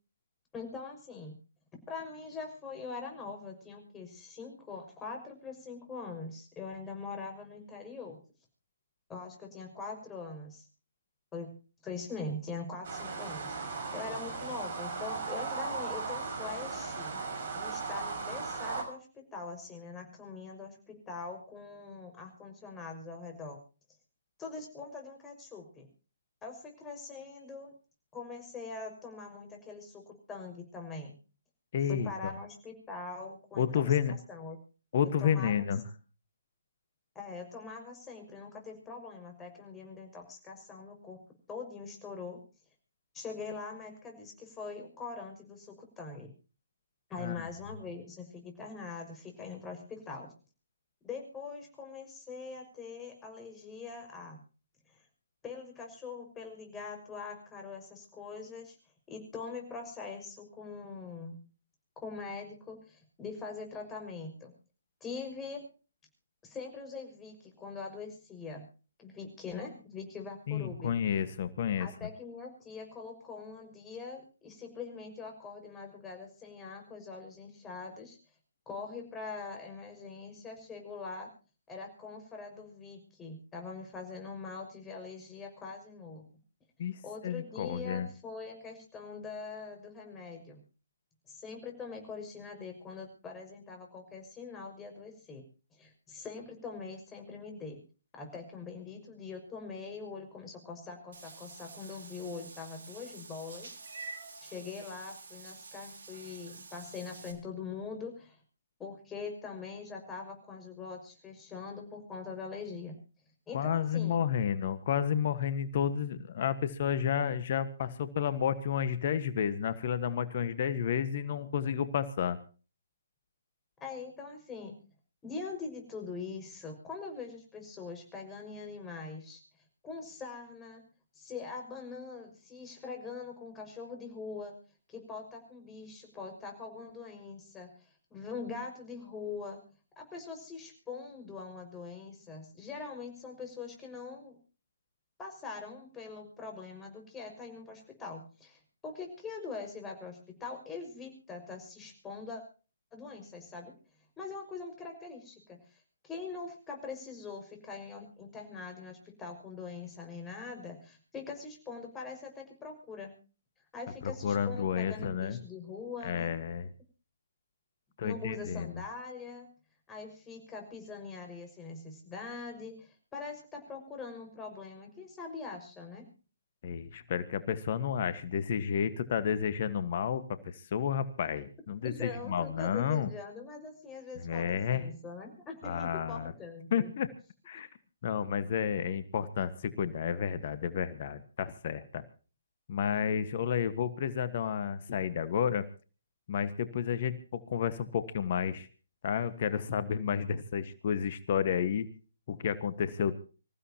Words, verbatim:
Então, assim, para mim já foi, eu era nova, eu tinha o quê? Cinco, quatro para cinco anos. Eu ainda morava no interior. Eu acho que eu tinha quatro anos. Foi, foi isso mesmo, tinha quatro, cinco anos. Eu era muito nova, então eu ainda me- eu tenho um flash de estar no berçário do hospital, assim, né? Na caminha do hospital com ar-condicionados ao redor. Tudo isso por conta de um ketchup. Aí eu fui crescendo, comecei a tomar muito aquele suco Tang também. Fui parar Eita, no hospital com outro veneno, intoxicação. Eu, eu outro tomava, veneno. é, eu tomava sempre, nunca teve problema. Até que um dia me deu intoxicação, meu corpo todinho estourou. Cheguei lá, a médica disse que foi o corante do suco Tang. Aí, Ah, mais uma vez, você fica internado, fica indo para o hospital. Depois comecei a ter alergia a pelo de cachorro, pelo de gato, ácaro, essas coisas, e tome processo com, com o médico de fazer tratamento. Tive, sempre usei Vick quando eu adoecia, Vick, né? Vick sim, Vaporub. conheço, conheço. Até que minha tia colocou um dia e simplesmente eu acordo de madrugada sem ar, com os olhos inchados, corre para emergência, chego lá, era a cânfora do Vick, estava me fazendo mal, tive alergia, quase morro. Outro dia Misericórdia. foi a questão da, do remédio. Sempre tomei Coristina D quando eu apresentava qualquer sinal de adoecer. Sempre tomei, sempre me dei. Até que um bendito dia eu tomei, o olho começou a coçar, coçar, coçar. Quando eu vi o olho, tava duas bolas. Cheguei lá, fui nas ca- fui, passei na frente de todo mundo, porque também já estava com as glotes fechando por conta da alergia. Então, Quase assim, morrendo, quase morrendo em todos. A pessoa já, já passou pela morte umas dez vezes, na fila da morte umas dez vezes e não conseguiu passar. É, então assim, diante de tudo isso, quando eu vejo as pessoas pegando em animais com sarna, se abanando, se esfregando com um cachorro de rua, que pode estar com bicho, pode estar com alguma doença, um gato de rua, a pessoa se expondo a uma doença, geralmente são pessoas que não passaram pelo problema do que é estar indo para o hospital. Porque quem adoece e vai para o hospital evita estar se expondo a a doenças, sabe? Mas é uma coisa muito característica. Quem não fica, precisou ficar em- internado em hospital com doença nem nada, fica se expondo, parece até que procura. Aí Tá fica se procurando expondo, pegando doença, em bicho né? de rua, né? É, tô Não usa entendendo. sandália, aí fica pisando em areia sem necessidade. Parece que está procurando um problema. Quem sabe acha, né? E espero que a pessoa não ache. Desse jeito, tá desejando mal pra pessoa, rapaz. Não deseje Não, mal, não estou não. desejando, mas assim, às vezes falta É. senso, né? É muito Ah. importante. Não, mas é, é importante se cuidar, é verdade, é verdade, tá certa. Mas, olha aí, eu vou precisar dar uma saída agora, mas depois a gente po- conversa um pouquinho mais, tá? Eu quero saber mais dessas tuas histórias aí, o que aconteceu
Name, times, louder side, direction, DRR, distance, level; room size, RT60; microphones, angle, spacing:
voice 1, 0.5-1.4 1.9-8.2 9.1-10.7 11.3-11.6 11.8-13.6 13.9-17.1 17.5-23.6 24.4-25.9 26.4-27.7 28.1-31.1 31.9-34.6 35.2-35.7 37.1-41.2 41.5-42.4 43.1-46.3 47.1-50.3 51.0-54.4 55.4-58.8 59.1-61.4 62.0-64.5 65.0-65.7 66.4-68.7 69.0-70.9 71.8-78.2 78.7-81.3 81.7-86.3 87.0-90.6 91.3-95.4 95.7-97.8 98.2-103.7 104.4-108.4 108.8-112.9 113.5-114.2 123.8-124.7 125.2-129.4 129.8-130.8 131.2-134.6 134.9-139.6 140.0-144.4 145.2-152.4 152.9-153.7 154.2-163.1 163.7-166.3 168.0-169.5 169.9-176.1 181.8-186.9, left 4 dB, 15° left, 3 dB, 5.9 m, -43 dB
sound 1, 12.8-18.8, right 4 dB, 55° right, 5.9 m, -37 dB
voice 2, 31.7-32.3 33.6-34.2 34.9-35.8 47.2-47.5 70.5-71.9 86.8-88.1 113.5-122.4 164.0-165.4 166.0-166.7 168.0-168.8 176.6-183.1 184.1-184.9 185.6-186.3 186.7-187.1 187.4-187.7 188.0-192.0 192.7-195.7 196.3-198.7 199.0-201.8 202.3-203.2, left 8 dB, 50° left, 13 dB, 1.4 m, -31 dB
Meow / Water / Bathtub (filling or washing), 101.1-107.3, right 4 dB, 70° right, 3.8 m, -48 dB
26.0 x 15.5 x 2.9 m, 0.37 s
figure-of-eight pair, 140°, 0 cm